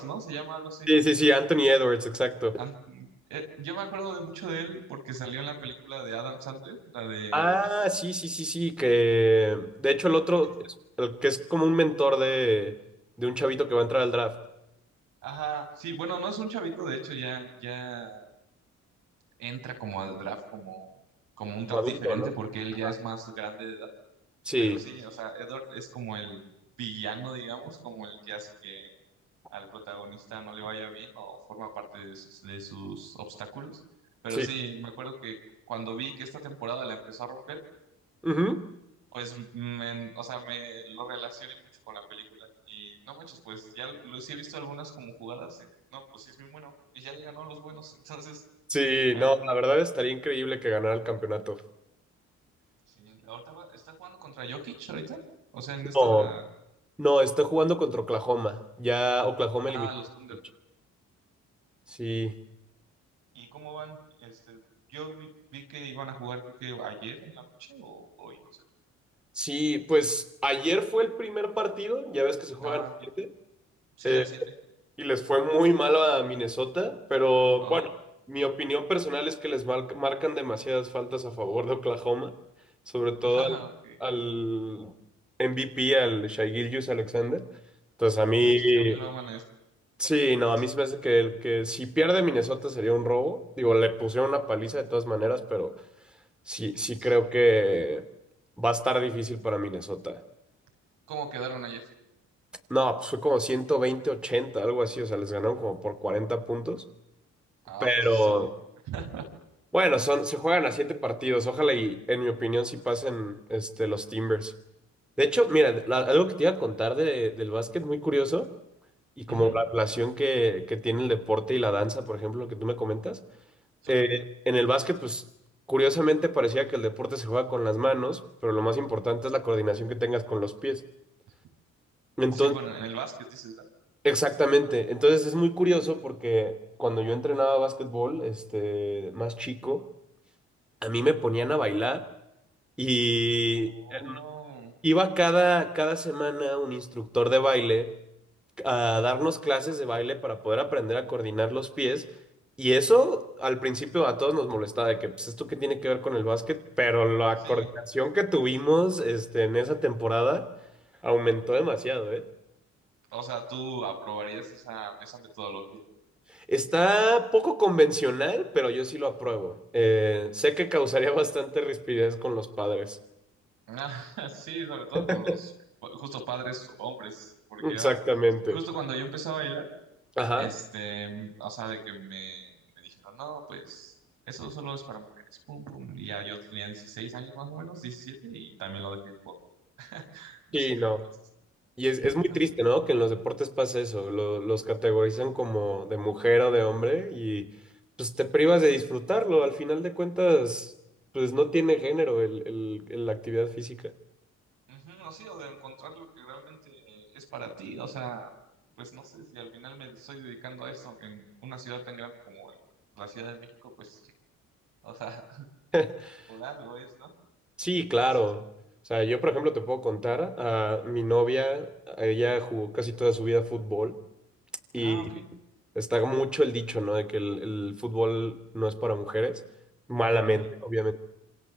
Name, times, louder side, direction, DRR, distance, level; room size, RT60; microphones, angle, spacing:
voice 1, 0.0-0.9 2.6-7.5 10.4-10.5 15.2-18.3 19.4-20.9 21.4-23.9 24.6-26.4 26.8-28.9 29.5-33.8 34.2-35.4 35.7-37.6 39.1-41.6 41.9-48.4 49.1-49.3 52.9-55.2 55.5-56.4 59.7-60.4 63.3-64.6 64.9-68.6 72.6-72.9 74.0-74.4 77.6-77.9 83.2-84.0 88.3-89.4 97.0-97.1 101.1-101.9 107.6-108.5 108.9-109.3 119.3-119.5 123.8-123.9 132.3-133.6 143.7-144.7 157.4-157.7 163.1-165.8 173.7-175.5 175.8-177.9 178.5-179.6 180.4-183.9 184.3-185.1 185.5-189.3 189.8-190.8 192.3-192.4 204.7-208.3 208.8-212.6 213.0-214.1 214.8-215.4 216.3-217.1 224.7-225.3 230.3-230.4, right 6 dB, 90° right, 4 dB, 6.3 m, -38 dB
voice 2, 0.9-2.6 7.3-10.7 11.0-12.7 13.2-14.4 21.7-22.3 24.4-24.8 34.4-34.5 38.2-38.6 48.7-51.6 55.9-56.3 57.0-59.9 61.9-62.4 69.3-72.8 73.2-73.3 74.0-74.2 75.0-77.8 78.3-82.3 82.9-83.6 84.0-84.9 85.4-87.5 88.0-89.0 90.0-95.7 96.5-98.0 98.6-100.2 102.7-106.8 107.8-108.5 109.7-114.5 115.2-118.5 119.2-123.2 123.9-125.2 125.7-130.8 132.2-132.5 134.0-139.8 140.8-142.0 142.8-144.2 144.8-147.9 148.6-152.0 152.6-160.5 161.0-162.3 166.5-173.0 174.9-175.4 177.6-178.6 180.2-180.5 190.5-191.0 191.8-197.5 198.0-200.7 201.1-203.9 215.7-216.2 217.6-218.4 218.9-224.0 224.7-225.1 225.7-229.4 229.9-230.9, right 1 dB, 5° right, 7 dB, 3.2 m, -26 dB
28.5 x 25.5 x 8.1 m, 0.84 s
cardioid pair, 90°, 30 cm